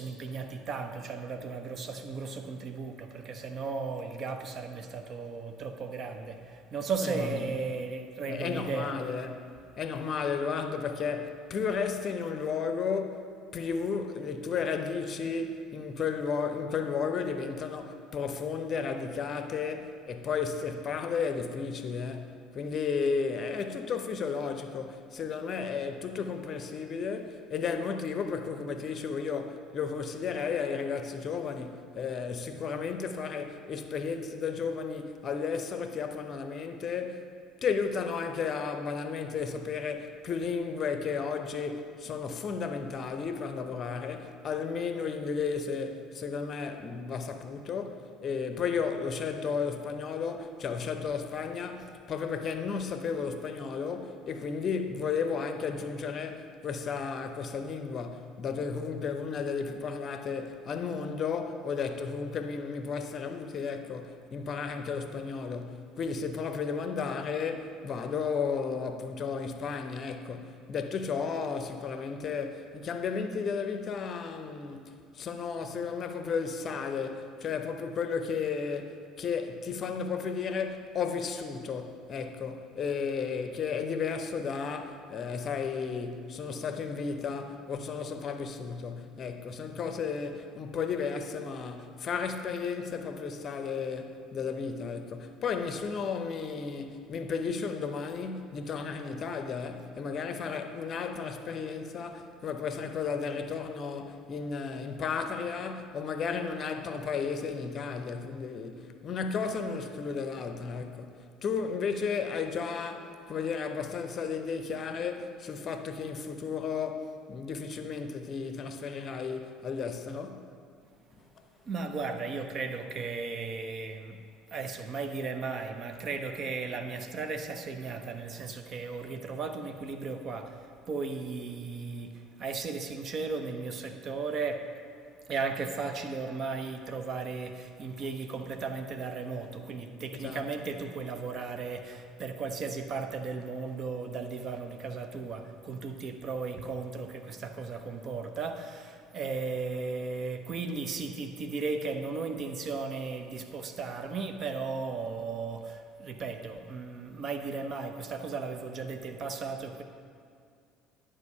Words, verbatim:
impegnati tanto, ci hanno dato una grossa, un grosso contributo, perché sennò il gap sarebbe stato troppo grande. Non so se è, è, è normale, è normale Edoardo, perché più resti in un luogo, più le tue radici in quel luogo, in quel luogo diventano profonde, radicate, e poi estirparle è difficile, eh? Quindi è tutto fisiologico, secondo me è tutto comprensibile, ed è il motivo per cui, come ti dicevo, io lo consiglierei ai ragazzi giovani. Eh, sicuramente fare esperienze da giovani all'estero ti aprono la mente, ti aiutano anche a banalmente sapere più lingue che oggi sono fondamentali per lavorare, almeno l'inglese secondo me va saputo. E poi io ho scelto lo spagnolo, cioè ho scelto la Spagna proprio perché non sapevo lo spagnolo e quindi volevo anche aggiungere questa, questa lingua, dato che comunque è una delle più parlate al mondo. Ho detto comunque mi, mi può essere utile, ecco, imparare anche lo spagnolo. Quindi se proprio devo andare vado appunto in Spagna, ecco. Detto ciò, sicuramente i cambiamenti della vita sono secondo me proprio il sale, cioè proprio quello che, che ti fanno proprio dire ho vissuto, ecco, e che è diverso da, eh, sai, sono stato in vita o sono sopravvissuto, ecco, sono cose un po' diverse, ma fare esperienze è proprio il sale della vita, ecco. Poi nessuno mi, mi impedisce un domani di tornare in Italia eh, e magari fare un'altra esperienza, come può essere quella del ritorno in, in patria o magari in un altro paese in Italia, quindi una cosa non esclude l'altra, ecco. Tu invece hai già, come dire, abbastanza le idee chiare sul fatto che in futuro difficilmente ti trasferirai all'estero? Ma guarda, io credo che, adesso mai dire mai, ma credo che la mia strada sia segnata, nel senso che ho ritrovato un equilibrio qua. Poi, a essere sincero, nel mio settore è anche facile ormai trovare impieghi completamente da remoto, quindi tecnicamente tu puoi lavorare per qualsiasi parte del mondo dal divano di casa tua, con tutti i pro e i contro che questa cosa comporta. Eh, quindi sì, ti, ti direi che non ho intenzione di spostarmi, però ripeto, mh, mai dire mai, questa cosa l'avevo già detta in passato.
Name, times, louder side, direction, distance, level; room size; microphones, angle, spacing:
voice 1, 0.0-8.9 121.7-124.2 124.5-134.8 135.3-159.8, right 4 dB, 40° right, 0.7 m, -36 dB
voice 2, 7.0-7.4 8.3-9.3 9.8-37.2 37.6-111.1 111.4-120.5 140.1-140.4, left 5 dB, 40° left, 0.6 m, -33 dB
10.5 x 5.0 x 5.5 m
figure-of-eight pair, 60°, 0 cm